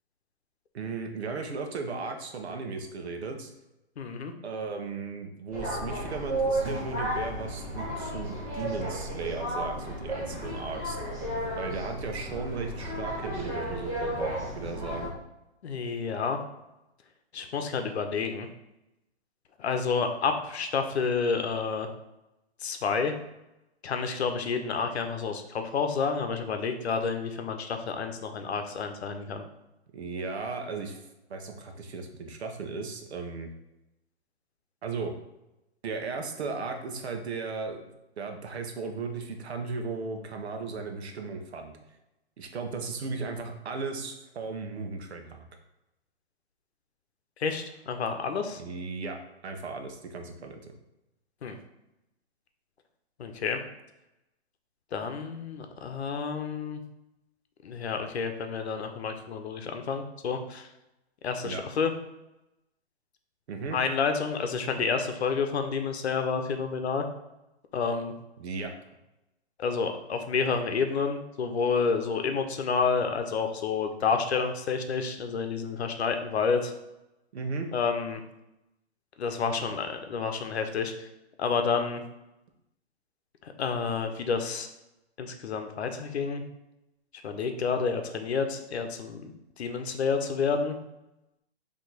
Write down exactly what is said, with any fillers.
Mm, Wir haben ja schon öfter über Arcs von Animes geredet. Mhm. Ähm, wo es mich wieder mal interessieren würde, wäre, was du zu Demon Slayer sagst und die einzelnen Arcs. Weil der hat ja schon recht starke Regeln, könnte man auch wieder sagen. Ja, ich muss gerade überlegen. Also ab Staffel äh, zwei kann ich, glaube ich, jeden Arc einfach so aus dem Kopf raus sagen, aber ich überlege gerade, inwiefern man Staffel eins noch in Arcs einteilen kann. Ja, also ich weiß noch gerade nicht, wie das mit den Staffeln ist. Ähm, also, der erste Arc ist halt der, der heißt wortwörtlich, wie Tanjiro Kamado seine Bestimmung fand. Ich glaube, das ist wirklich einfach alles vom Mugen Train Arc. Echt? Einfach alles? Ja, einfach alles, die ganze Palette. Hm. Okay. Dann, ähm, ja, okay, wenn wir dann einfach mal chronologisch anfangen. So, erste Ja. Staffel, Mhm. Einleitung. Also ich fand die erste Folge von Demon Slayer war phänomenal. Ähm, Ja. also auf mehreren Ebenen, sowohl so emotional als auch so darstellungstechnisch, also in diesem verschneiten Wald. Mhm. Ähm, das war schon, äh, das war schon heftig. Aber dann, äh, wie das insgesamt weiterging, ich überlege gerade, er trainiert, eher zum Demon Slayer zu werden.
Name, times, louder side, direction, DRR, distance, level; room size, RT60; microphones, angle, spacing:
voice 1, 0.7-3.5 4.4-11.0 11.6-15.1 29.9-31.0 31.3-33.5 34.8-35.1 35.8-37.8 38.2-41.7 42.4-45.4 48.5-50.7 61.4-61.6 63.5-63.8 68.4-68.7 77.3-77.7, right 4 dB, 70° right, 4 dB, 0.9 m, -36 dB
voice 2, 4.0-4.3 15.6-16.4 17.3-18.5 19.6-21.9 22.6-23.1 23.8-29.4 47.4-48.6 51.4-51.6 53.2-53.6 54.9-56.8 57.6-60.7 61.2-61.9 63.7-67.0 67.7-68.1 69.6-76.7 77.7-78.2 79.2-81.1 81.4-82.0 83.4-84.7 85.2-86.4 87.2-90.8, left 5 dB, 75° left, 6 dB, 0.8 m, -29 dB
sound 1, 5.5-15.1, right 1 dB, 10° right, 0.5 m, -33 dB
4.5 x 2.9 x 4.0 m, 0.94 s
hypercardioid pair, 155°, 33 cm